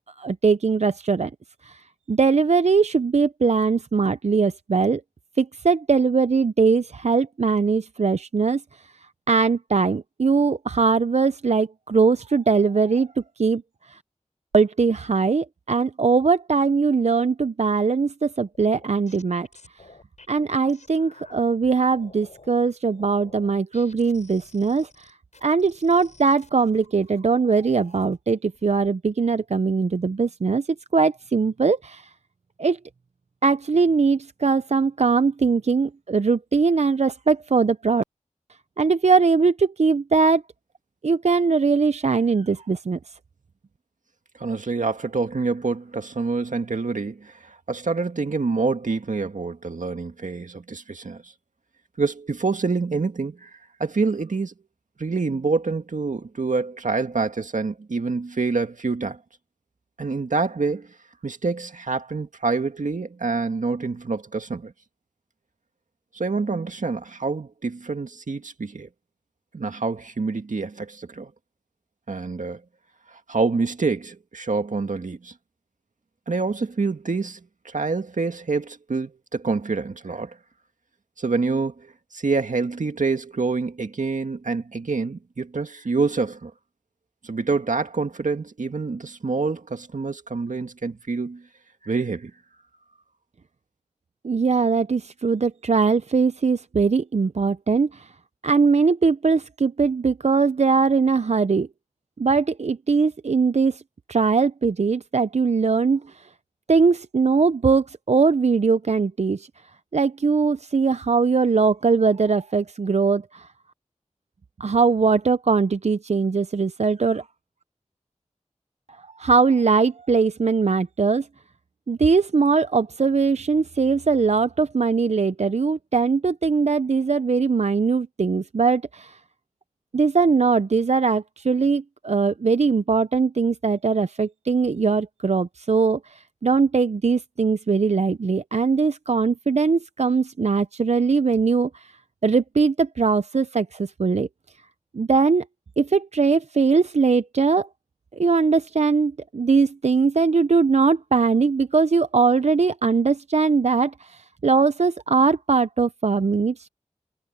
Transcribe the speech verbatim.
uh, taking restaurants. Delivery should be planned smartly as well. Fixed delivery days help manage freshness and time. You harvest like close to delivery to keep quality high, and over time you learn to balance the supply and demand. And I think uh, we have discussed about the microgreen business, and it's not that complicated. Don't worry about it. If you are a beginner coming into the business, it's quite simple. It actually needs ca- some calm thinking, routine, and respect for the product. And if you are able to keep that, you can really shine in this business. Honestly, after talking about customers and delivery, I started thinking more deeply about the learning phase of this business. Because before selling anything, I feel it is really important to do a trial batches and even fail a few times. And in that way, mistakes happen privately and not in front of the customers. So I want to understand how different seeds behave and how humidity affects the growth and uh, how mistakes show up on the leaves. And I also feel this trial phase helps build the confidence a lot. So when you see a healthy trace growing again and again, you trust yourself more. So without that confidence, even the small customers' complaints can feel very heavy. Yeah, that is true. The trial phase is very important, and many people skip it because they are in a hurry. But it is in these trial periods that you learn things no books or video can teach. Like you see how your local weather affects growth, how water quantity changes result, or how light placement matters. These small observations saves a lot of money later. You tend to think that these are very minute things, but these are not. These are actually uh, very important things that are affecting your crop. So don't take these things very lightly. And this confidence comes naturally when you repeat the process successfully. Then if a tray fails later, you understand these things and you do not panic because you already understand that losses are part of farming. It's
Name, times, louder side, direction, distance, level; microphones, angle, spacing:
voice 1, 0.2-1.3 1.6-5.0 5.4-8.6 9.3-13.6 13.9-14.0 14.5-19.5 20.3-25.1 25.4-30.7 30.9-32.1 32.6-32.8 33.4-38.0 38.8-40.4 41.0-43.0 94.2-98.1 98.4-101.7 102.2-103.8 104.1-106.2 106.7-109.5 109.9-113.5 114.6-117.2 119.2-121.3 121.9-129.2 129.9-141.9 142.2-144.3 144.9-145.4 145.8-147.7 148.2-156.7, right 4 dB, 60° right, 0.5 m, -21 dB
sound 1, 18.5-21.4 21.9-22.6 22.9-27.2 27.5-28.2 28.6-28.9, left 3 dB, 65° left, 7.7 m, -51 dB
voice 2, 44.4-51.3 52.0-54.5 55.0-59.2 60.0-60.9 61.2-64.7 66.1-68.9 69.5-71.3 72.1-72.6 73.1-75.3 76.3-80.4 81.2-86.5 87.2-91.4 91.8-92.3, right 4 dB, 80° right, 2.0 m, -26 dB
wide cardioid pair, 45°, 13 cm